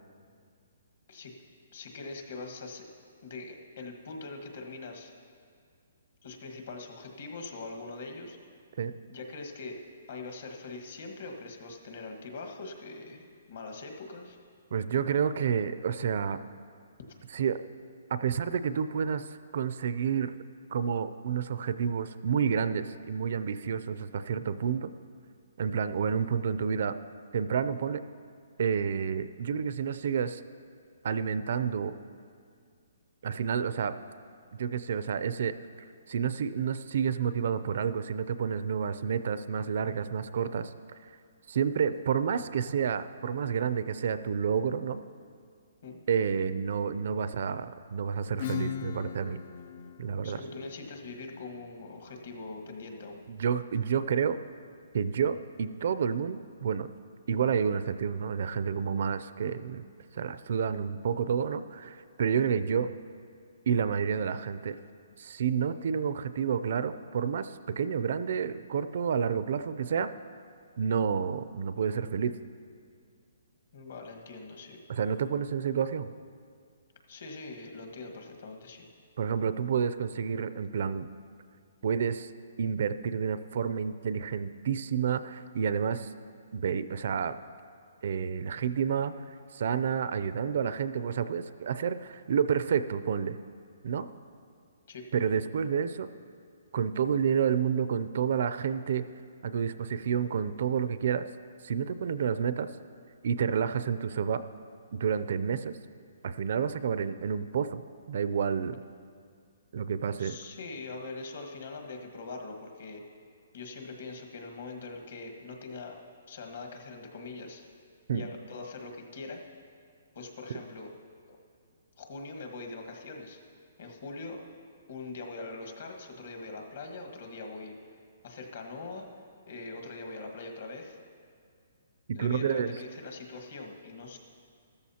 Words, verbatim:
Si, si crees que vas a ser de el punto en el que terminas tus principales objetivos o alguno de ellos, Sí. ¿ya crees que ahí vas a ser feliz siempre o crees que vas a tener altibajos, que malas épocas? Pues yo creo que, o sea, si a pesar de que tú puedas conseguir como unos objetivos muy grandes y muy ambiciosos hasta cierto punto, en plan, o en un punto en tu vida temprano, ponle, eh, yo creo que si no sigas alimentando al final, o sea, yo qué sé, o sea, ese, si no, si- no sigues motivado por algo, si no te pones nuevas metas más largas, más cortas, siempre, por más que sea, por más grande que sea tu logro, ¿no? Mm. Eh, no, no vas a, no vas a ser feliz, me parece a mí, la O sea, que verdad. tú necesitas vivir con un objetivo pendiente aún. Yo, yo creo que yo y todo el mundo, bueno, igual hay una excepción, ¿no? De gente como más que se la sudan un poco todo, ¿no? Pero yo creo que yo y la mayoría de la gente, si no tiene un objetivo claro, por más pequeño, grande, corto, a largo plazo que sea, no, no puede ser feliz. Vale, entiendo, sí. O sea, no te pones en situación. Sí, sí, lo entiendo perfectamente, sí. Por ejemplo, tú puedes conseguir, en plan, puedes invertir de una forma inteligentísima y además, ve- o sea, eh, legítima, sana, ayudando a la gente. O sea, puedes hacer lo perfecto, ponle, ¿no? Sí. Pero después de eso, con todo el dinero del mundo, con toda la gente a tu disposición, con todo lo que quieras, si no te pones unas metas y te relajas en tu sofá durante meses, al final vas a acabar en, en un pozo. Da igual lo que pase. Sí, a ver, eso al final habría que probarlo, porque yo siempre pienso que en el momento en el que no tenga, o sea, nada que hacer, entre comillas, y Mm, haga- puedo hacer lo que quiera, pues por ejemplo, junio me voy de vacaciones. En julio un día voy a los karts, otro día voy a la playa, otro día voy a hacer canoa, eh, otro día voy a la playa otra vez. ¿Y tú no Evidentemente uno crees? dice la situación y no,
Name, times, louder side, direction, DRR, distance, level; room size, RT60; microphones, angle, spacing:
voice 1, 1.7-2.9 3.2-5.1 6.2-8.4 9.1-9.8 10.1-14.4 45.8-46.0 50.2-53.2 73.7-74.8 77.1-78.9 94.9-95.0 110.2-113.0 113.5-116.0 116.3-117.6 118.1-119.4 120.1-120.9 121.3-121.4 122.0-123.4 123.8-124.4 124.9-128.0 128.2-129.1 129.5-131.0 132.1-134.2, left 3 dB, 55° left, 3 dB, 1.4 m, -42 dB
voice 2, 14.7-16.4 17.3-17.6 18.1-20.3 20.7-24.9 25.6-27.0 27.3-28.0 28.6-30.4 31.0-31.9 33.2-34.0 34.6-35.5 36.1-40.7 41.5-45.0 46.1-49.4 50.0-50.4 53.3-54.4 54.9-56.9 57.3-59.8 60.1-62.9 63.7-64.8 65.2-70.1 70.8-72.4 74.9-76.1 79.2-81.1 81.8-82.3 82.6-86.1 86.5-87.4 88.0-89.1 89.5-93.4 93.8-94.1 95.1-96.1 96.7-99.0 99.4-101.2 101.6-102.7 103.2-104.4 104.9-105.8 106.2-107.8 108.1-108.8 109.7-110.4 118.1-118.3 132.1-132.7, right 7 dB, 55° right, 13 dB, 0.4 m, -29 dB
Acoustic guitar / Strum, 48.4-53.8, left 9 dB, 40° left, 0.3 m, -41 dB
14.5 x 13.5 x 2.8 m, 2.2 s
hypercardioid pair, 170°, 0 cm